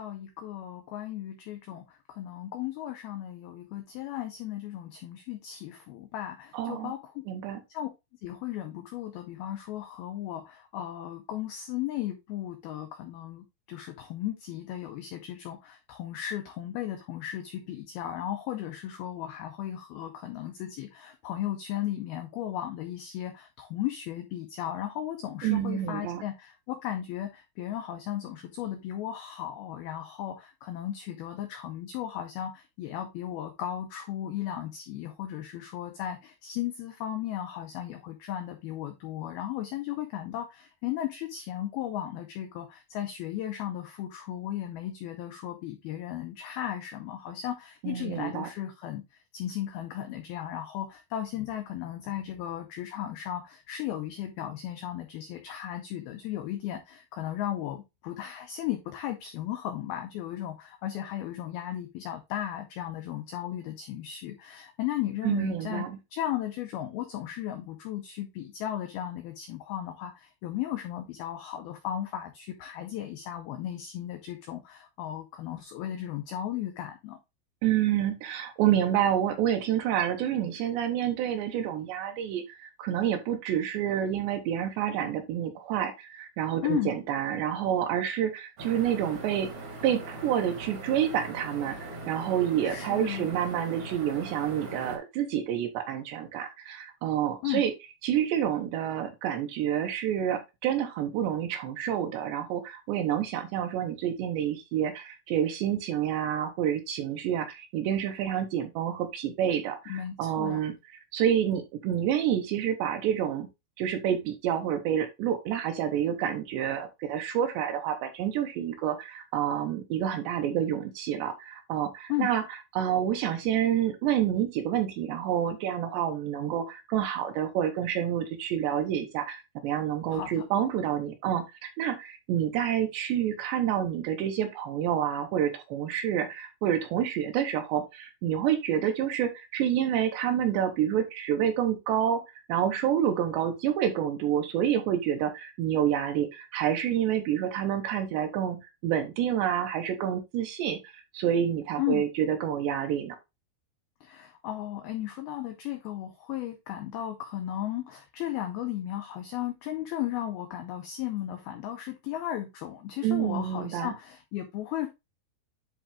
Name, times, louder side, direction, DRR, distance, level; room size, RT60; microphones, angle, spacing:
voice 1, 0.0-7.2 7.7-7.9 8.2-49.0 49.3-65.9 66.1-77.2 86.6-86.9 92.6-93.4 97.4-97.6 109.9-110.6 122.1-122.3 130.1-130.3 151.8-152.0 154.0-164.9, left 12 dB, 90° left, 5 dB, 2.1 m, -35 dB
voice 2, 6.5-6.9 7.3-7.6 25.4-26.2 47.8-48.5 65.2-66.0 77.6-89.5 89.8-97.7 98.0-110.7 111.1-113.5 113.8-122.4 122.8-142.2 142.5-153.2 163.0-163.9, right 10 dB, 75° right, 6 dB, 2.9 m, -28 dB
sound 1, 88.6-95.0, right 2 dB, 55° right, 1.7 m, -41 dB
10.5 x 3.8 x 3.5 m, 0.23 s
omnidirectional pair, 5.5 m